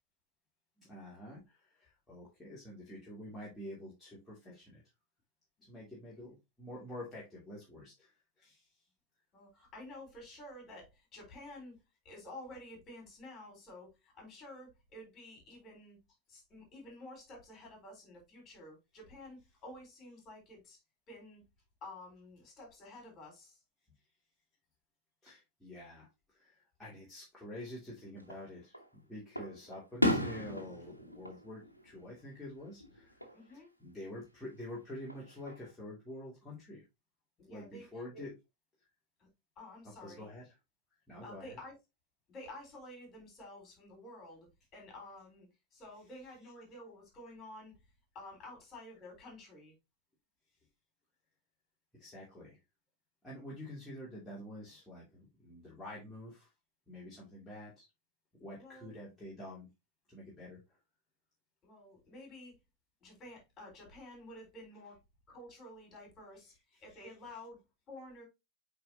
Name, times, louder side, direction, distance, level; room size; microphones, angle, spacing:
voice 1, 0.8-4.8 5.7-8.1 8.4-8.7 25.2-28.8 29.0-33.2 33.8-36.8 37.5-38.3 39.8-40.5 41.1-41.6 51.9-52.6 53.2-56.5 56.9-57.9 58.4-59.7 60.1-60.6, left 1 dB, 10° left, 2.7 m, -48 dB
voice 2, 9.3-11.8 12.0-16.0 16.3-20.8 21.1-21.4 21.8-23.6 33.3-33.7 37.4-38.3 39.2-39.3 39.6-40.3 41.2-41.8 42.3-44.5 44.7-47.7 48.1-49.7 58.6-58.9 61.6-62.6 63.0-65.0 65.3-66.5 66.8-68.2, left 1 dB, 30° left, 4.5 m, -51 dB
Fireworks, 28.2-28.9 29.4-32.5 32.8-33.4 34.9-35.7, equal, 90° left, 1.1 m, -35 dB
8.4 x 4.1 x 2.8 m
figure-of-eight pair, 90°, 0 cm